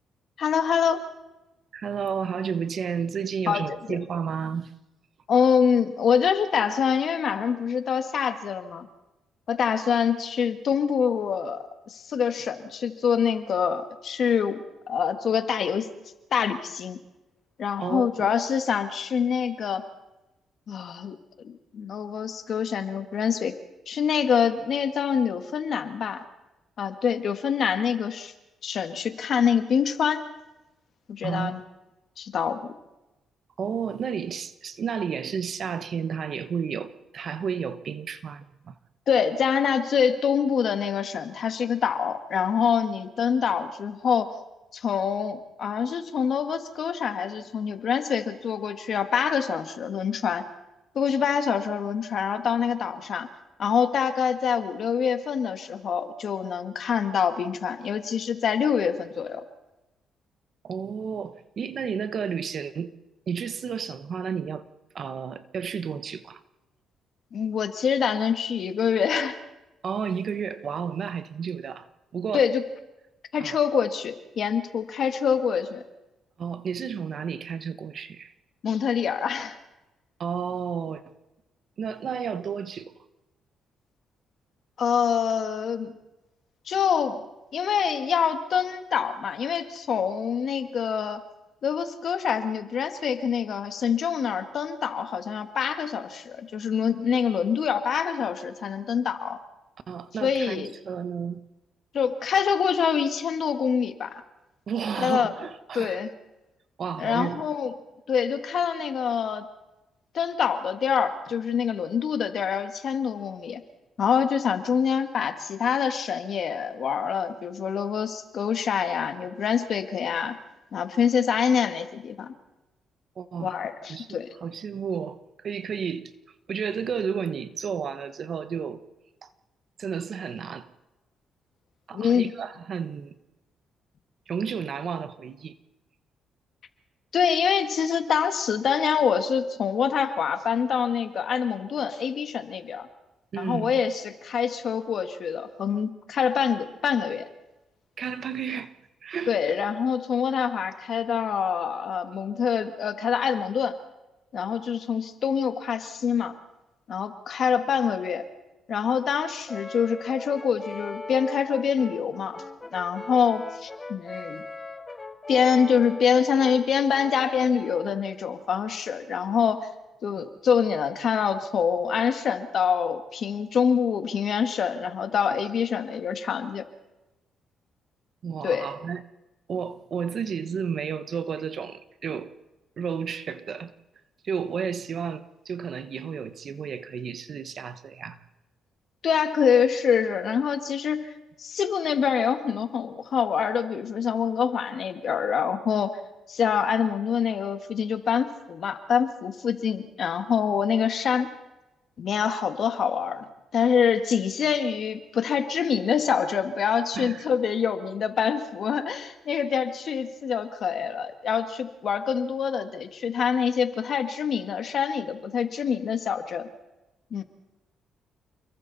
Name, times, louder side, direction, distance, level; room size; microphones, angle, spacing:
voice 1, 0.4-1.0 3.5-3.6 3.9-4.0 5.3-8.9 9.5-15.9 16.3-17.0 17.6-19.8 20.7-21.2 21.4-23.5 23.9-26.2 26.8-28.3 28.6-30.2 31.1-31.6 32.2-32.7 39.1-44.3 44.7-50.4 51.0-53.3 53.6-59.4 67.3-69.4 72.3-72.6 73.3-75.8 78.6-79.6 84.8-85.9 86.7-87.2 87.5-91.2 91.6-99.4 100.2-100.7 101.9-104.2 105.0-105.3 105.8-106.1 107.0-107.7 108.1-109.5 110.1-113.6 114.0-120.4 120.7-122.3 123.4-124.3 131.9-132.3 137.1-142.9 143.4-147.3 149.3-153.7 154.3-156.3 156.9-158.2 158.7-162.4 162.7-164.4 165.3-169.7 170.0-176.6 178.4-178.7 189.0-191.0 191.4-195.9 196.3-201.3 202.0-203.3 203.5-216.5 217.1-217.2, left 7 dB, 60° left, 1.8 m, -25 dB
voice 2, 1.7-4.7 17.8-18.3 31.2-31.5 33.6-38.7 60.6-62.9 63.3-64.6 64.9-66.4 69.8-71.9 72.1-72.5 73.4-73.6 76.4-78.3 80.2-81.1 81.8-82.9 99.9-101.4 104.7-106.0 106.8-107.5 123.2-123.6 123.9-126.1 126.5-128.8 129.2-129.3 129.8-130.7 131.9-133.1 134.3-135.6 143.3-143.8 148.0-148.7 149.0-149.3 170.2-170.3 178.2-179.0 179.5-182.3 182.8-183.7 184.2-188.2 206.9-207.2, right 7 dB, 55° right, 1.2 m, -32 dB
Brass instrument, 159.5-168.0, left 3 dB, 20° left, 1.0 m, -40 dB
29.5 x 22.0 x 4.2 m
cardioid pair, 90°, 0 cm